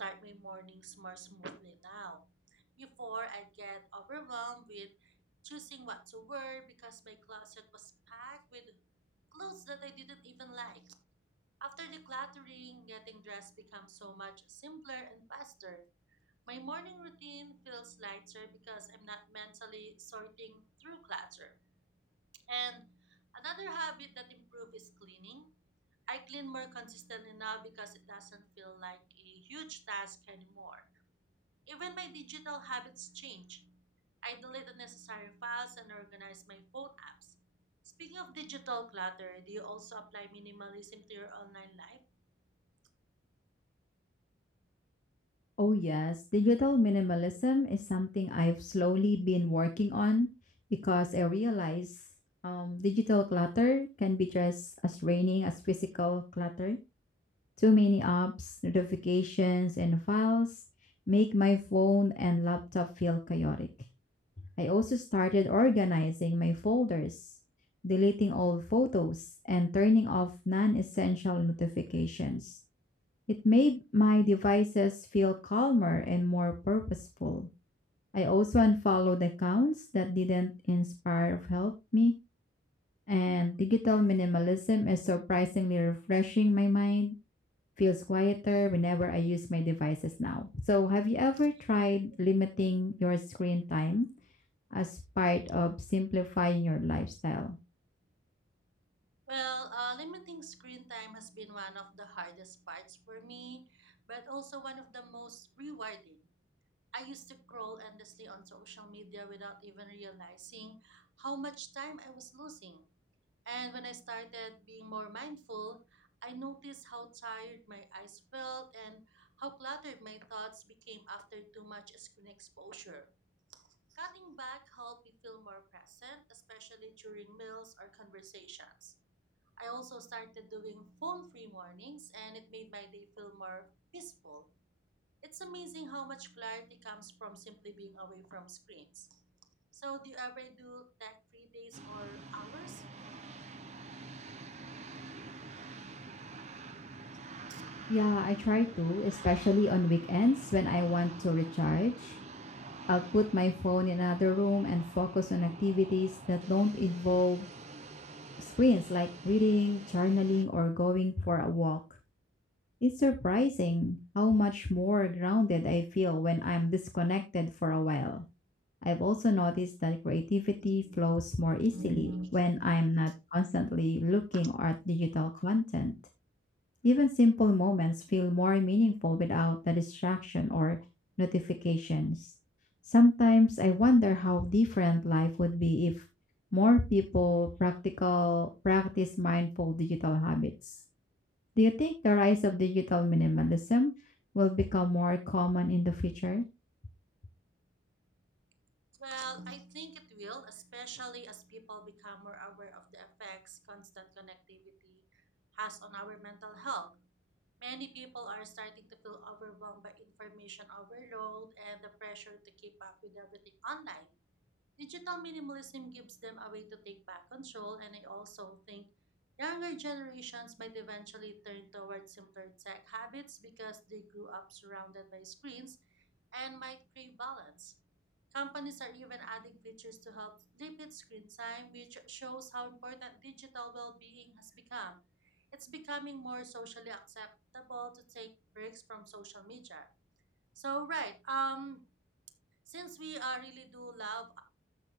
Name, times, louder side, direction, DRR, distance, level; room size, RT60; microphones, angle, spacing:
voice 1, 0.0-2.2 2.5-5.1 5.4-8.8 9.3-10.9 11.6-15.8 16.5-21.5 22.5-22.9 23.3-25.5 26.1-30.8 31.7-33.7 34.2-37.1 38.0-42.0 91.3-91.5 99.3-106.2 106.9-112.8 113.5-123.1 123.5-123.6 123.9-125.0 125.2-128.9 129.6-133.7 133.9-134.4 135.3-139.2 139.7-142.8 147.5-147.7 170.6-171.2 171.7-172.3 173.0-173.2 174.3-174.4 199.0-205.0 205.5-206.9 207.6-213.3 213.6-214.1 214.8-218.8 219.4-225.8 226.3-227.7 228.3-235.0 235.6-237.3 237.5-238.3 238.5-239.9 240.6-241.8 242.7-244.4, right 4 dB, 80° right, 9 dB, 1.6 m, -44 dB
voice 2, 45.6-50.3 50.8-52.0 52.4-56.8 57.6-60.5 61.1-63.7 64.6-67.2 67.8-72.6 73.4-77.5 78.1-82.1 83.1-87.1 87.8-94.1 94.7-97.6 147.9-152.2 152.9-157.5 158.4-161.8 162.8-168.2 168.8-176.0 176.8-180.8 181.2-182.3 182.9-186.0 186.5-187.7 188.0-190.8 191.6-193.9 194.3-196.5, left 2 dB, 40° left, 8 dB, 0.8 m, -28 dB
sound 1, 141.7-160.5, right 3 dB, 35° right, 0.9 m, -47 dB
13.5 x 6.5 x 3.2 m, 0.24 s
head